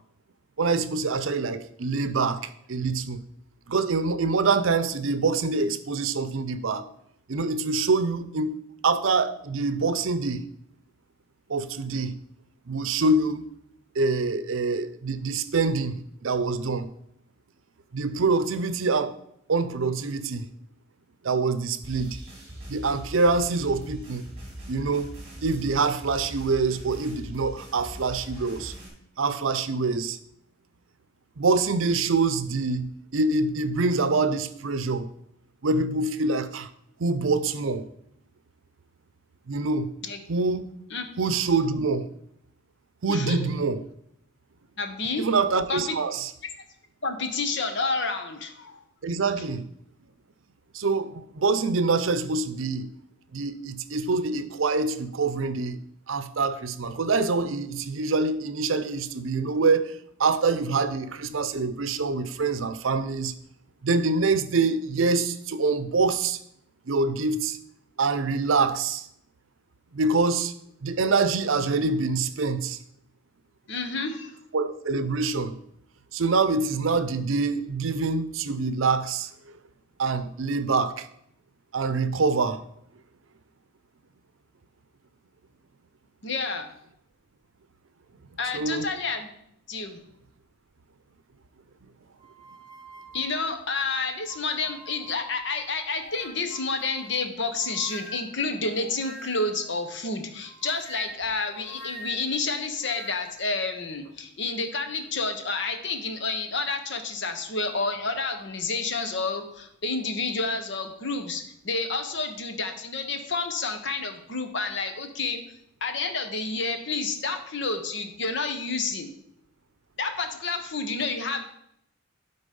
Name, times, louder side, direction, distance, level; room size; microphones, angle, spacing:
voice 1, 0.6-3.2 3.7-6.8 7.3-8.5 8.8-10.4 11.5-12.2 12.7-13.4 14.0-16.9 17.9-19.2 19.5-20.5 21.2-22.2 22.7-24.2 24.7-25.1 25.4-28.7 29.2-30.2 31.4-35.1 35.6-36.7 37.0-37.8 39.5-39.9 40.3-40.7 41.2-42.1 43.0-43.8 45.2-46.3 49.0-49.7 50.7-52.9 53.3-55.8 56.1-59.9 60.2-63.3 63.8-66.4 66.9-67.6 68.0-69.0 69.9-70.5 70.8-72.8 74.5-75.6 76.1-79.3 80.0-81.1 81.7-82.6 88.5-88.9, right 4 dB, 75° right, 0.6 m, -25 dB
sound 1, 21.8-28.9, right 1 dB, 30° right, 2.7 m, -41 dB
voice 2, 43.1-43.5 44.8-45.3 45.7-46.0 47.0-48.8 73.7-74.3 86.2-86.7 88.4-89.3 89.7-90.0 93.1-115.4 115.8-119.1 120.0-121.4, left 3 dB, 60° left, 1.2 m, -29 dB
sound 2, 92.2-95.5 95.9-99.6 100.4-103.5, right 1 dB, 75° left, 1.4 m, -45 dB
12.0 x 4.1 x 5.3 m
head